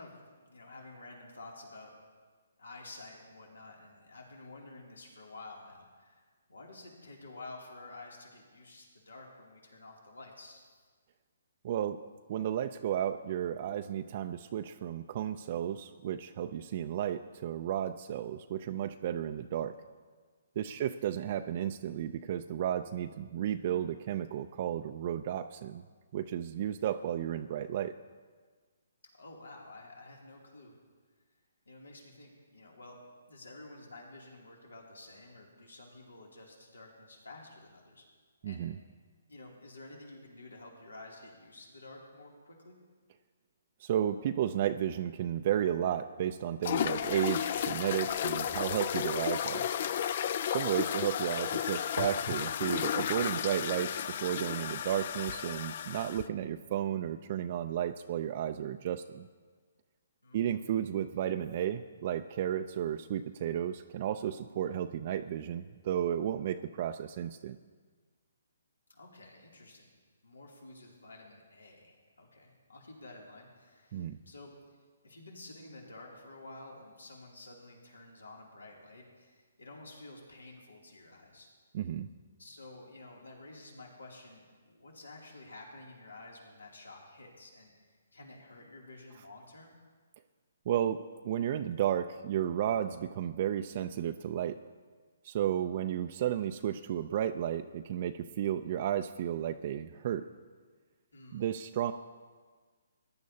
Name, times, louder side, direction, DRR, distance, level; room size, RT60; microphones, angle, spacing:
voice 1, 0.0-1.9 2.6-10.6 20.6-20.9 29.1-30.7 31.6-33.0 33.3-38.0 38.4-38.6 39.3-42.8 50.5-50.9 60.2-60.7 68.9-69.9 70.2-74.5 75.0-81.5 82.4-89.7 96.3-96.5 101.1-101.5, left 2 dB, 85° left, -1 dB, 2.8 m, -51 dB
voice 2, 11.6-12.0 12.3-19.7 20.6-25.8 26.1-27.9 38.4-38.8 43.8-49.7 50.5-59.3 60.3-67.6 73.9-74.2 81.7-82.1 90.7-94.6 95.2-100.3 101.3-101.9, right 10 dB, 45° right, 8 dB, 0.5 m, -33 dB
sound 1, 46.6-56.3, left 9 dB, 50° left, 0.5 m, -33 dB
21.0 x 11.5 x 2.8 m, 1.5 s
figure-of-eight pair, 140°, 0 cm